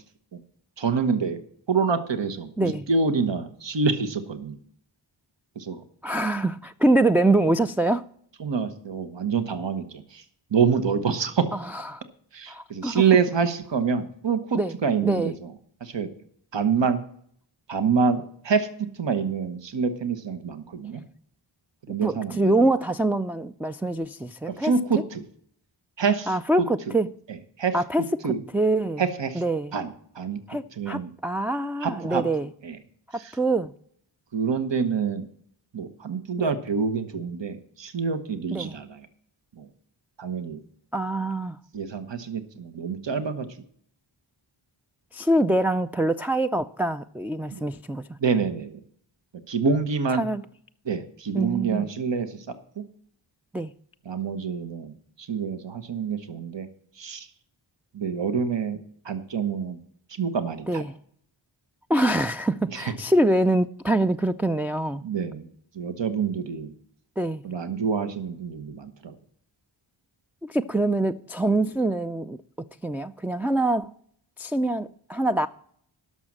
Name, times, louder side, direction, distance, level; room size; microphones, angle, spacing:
voice 1, 0.8-1.4 1.7-4.6 5.6-5.8 8.4-10.2 10.5-11.5 12.3-15.5 15.8-16.1 16.5-17.0 17.7-21.0 21.9-22.7 24.5-25.2 26.0-26.7 27.3-27.8 28.2-28.4 29.0-29.4 29.7-30.4 30.8-31.1 31.8-32.2 32.6-32.8 33.1-33.4 34.3-35.2 35.7-39.1 39.5-39.7 40.2-40.6 41.7-43.5 47.5-47.6 48.2-48.8 49.5-50.2 50.8-52.5 52.8-52.9 54.0-56.7 56.9-57.3 57.9-58.8 59.0-59.8 60.1-60.8 62.7-62.9 65.0-65.5 65.7-66.7 67.4-69.1, right 5 dB, 65° right, 1.1 m, -26 dB
voice 2, 6.0-8.0 11.9-12.0 12.5-13.0 14.6-14.7 15.0-15.3 22.0-24.7 26.3-27.1 27.7-28.0 28.5-29.0 29.4-29.7 30.5-32.5 33.3-33.7 36.4-36.5 38.5-38.8 40.9-41.6 45.1-48.2 50.2-50.4 51.3-51.9 53.5-53.7 60.7-60.9 61.9-65.0 67.2-67.4 70.5-72.4 72.8-73.9 74.4-75.5, right 1 dB, 5° right, 0.3 m, -24 dB
11.5 x 6.3 x 7.3 m
wide cardioid pair, 40°, 48 cm